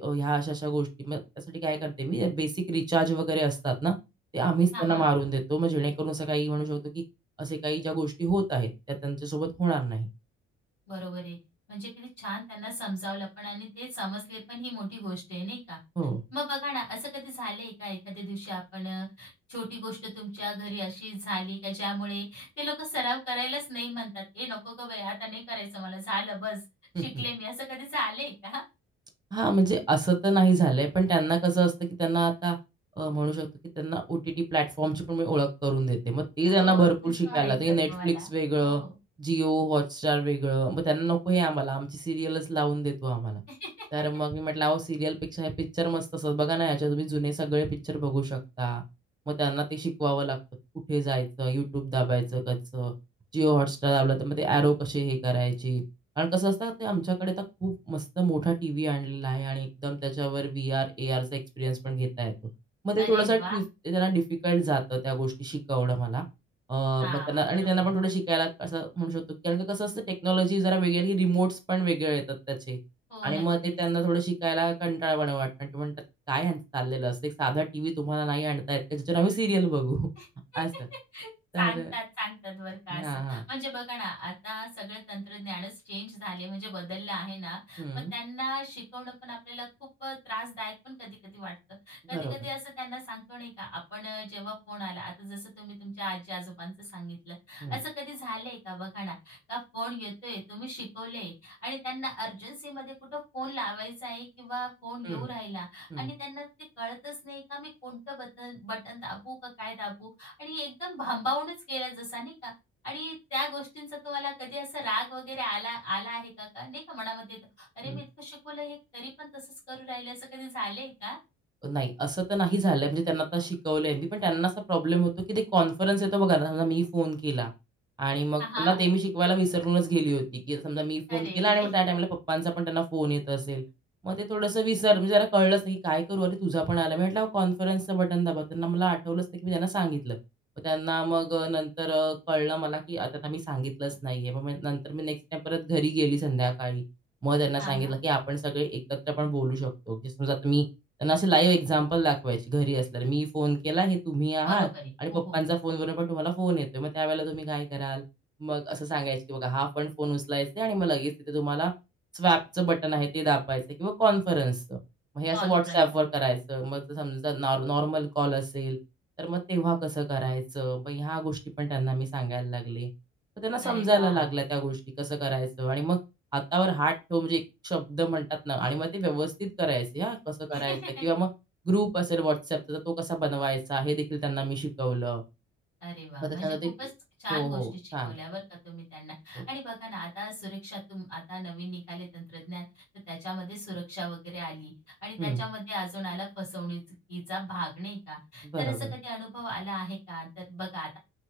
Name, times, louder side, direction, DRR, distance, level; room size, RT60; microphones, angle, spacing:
voice 1, 0.0-3.9 4.3-7.0 7.4-10.1 16.0-16.2 27.0-27.2 29.3-32.6 33.0-33.5 33.8-38.8 39.2-43.4 43.9-48.8 49.3-50.4 50.9-52.9 53.3-55.8 56.2-62.3 62.8-66.2 66.7-72.8 73.2-76.0 76.3-80.1 80.5-80.7 81.5-81.9 82.9-83.4 87.8-88.1 92.1-92.3 97.6-97.8 105.0-105.3 105.9-106.1 117.8-118.0 121.6-127.5 128.0-133.6 134.0-140.2 140.6-146.8 147.2-150.6 151.0-154.7 155.0-158.0 158.4-161.7 162.1-164.8 165.1-168.8 169.2-172.9 173.4-176.0 176.3-181.3 181.7-185.2 186.2-186.7 187.3-188.1 189.4-189.5 195.2-195.4 198.4-198.8, right 3 dB, 10° right, 5 dB, 0.8 m, -27 dB
voice 2, 4.7-5.0 10.9-11.4 11.7-15.8 16.3-26.6 27.0-28.6 36.4-38.3 38.6-38.9 43.5-43.9 63.0-63.6 67.0-67.7 73.1-73.8 80.2-80.3 80.5-80.6 81.1-81.3 81.6-89.7 90.0-91.5 91.9-106.5 106.8-112.5 112.8-119.3 119.7-121.2 128.4-128.8 131.1-131.7 147.6-147.9 154.4-155.4 165.3-165.8 173.6-174.3 180.5-181.0 185.8-186.9 187.2-194.7 195.0-196.8 197.1-201.0, equal, 85° left, -11 dB, 1.7 m, -37 dB
2.8 x 2.8 x 2.6 m, 0.25 s
hypercardioid pair, 50°, 35 cm